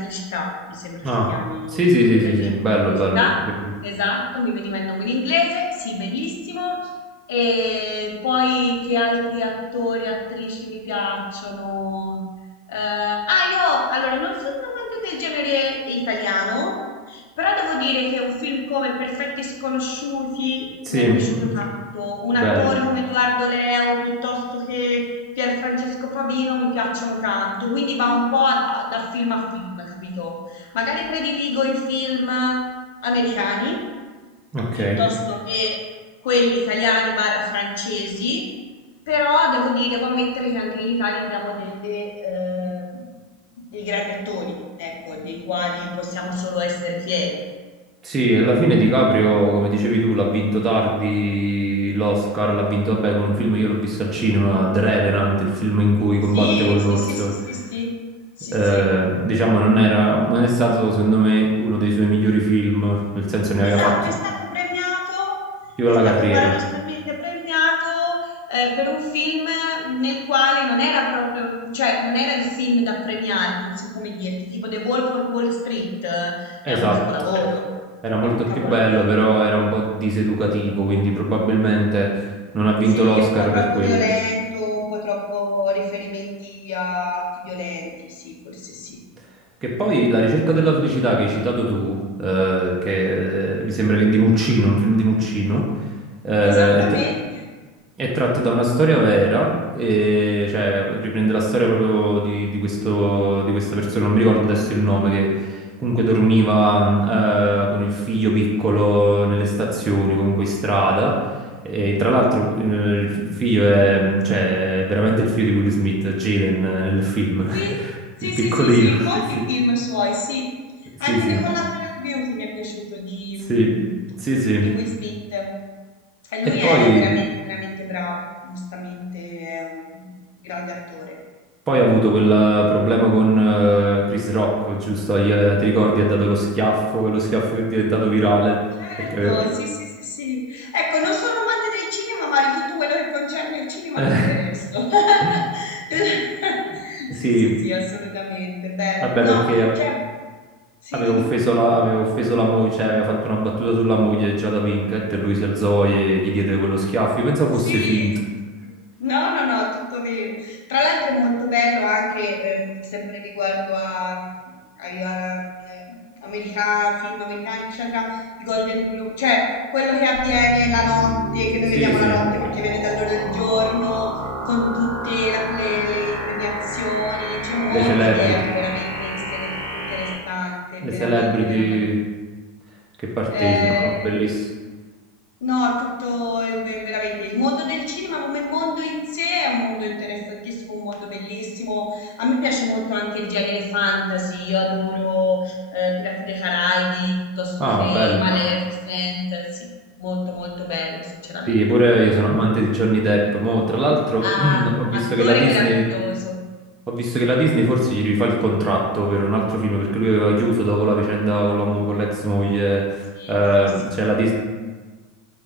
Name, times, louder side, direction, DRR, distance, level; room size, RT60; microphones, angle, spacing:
voice 1, 0.0-1.8 2.1-2.8 3.1-3.3 3.8-6.9 7.3-12.2 12.7-16.8 17.1-32.6 33.0-33.8 34.7-35.8 36.2-38.5 39.1-43.1 43.7-47.4 56.3-57.9 58.4-58.9 63.6-65.4 65.9-77.6 78.2-79.1 82.9-89.0 96.4-97.4 117.5-117.8 118.2-120.5 121.0-123.9 124.6-125.5 126.3-130.1 130.4-131.2 138.8-149.9 150.8-151.3 157.7-158.1 158.6-164.4 164.8-174.1 174.4-181.8 183.3-184.1 185.4-199.7 200.0-201.5 204.2-206.4 213.2-213.7, left 3 dB, 75° left, 1 dB, 0.7 m, -24 dB
voice 2, 1.7-3.2 20.9-21.5 22.4-22.7 34.5-35.0 48.0-57.3 58.5-63.9 65.8-66.5 76.6-77.0 78.0-82.1 82.5-84.0 89.6-95.6 96.2-96.8 98.0-111.2 111.6-118.0 118.4-119.1 121.1-121.4 123.5-123.7 124.2-124.7 126.4-127.1 131.7-138.6 139.1-139.3 144.0-144.3 145.2-145.3 147.1-147.6 149.0-149.7 150.9-158.1 171.7-172.2 177.7-178.3 180.8-182.0 183.0-184.5 197.6-198.2 201.5-205.8 206.9-214.3, right 1 dB, 15° right, -2 dB, 0.4 m, -19 dB
sound 1, 170.1-180.1, right 1 dB, 70° right, 0.6 m, -29 dB
4.7 x 2.1 x 3.4 m, 1.4 s
supercardioid pair, 180°, 0 cm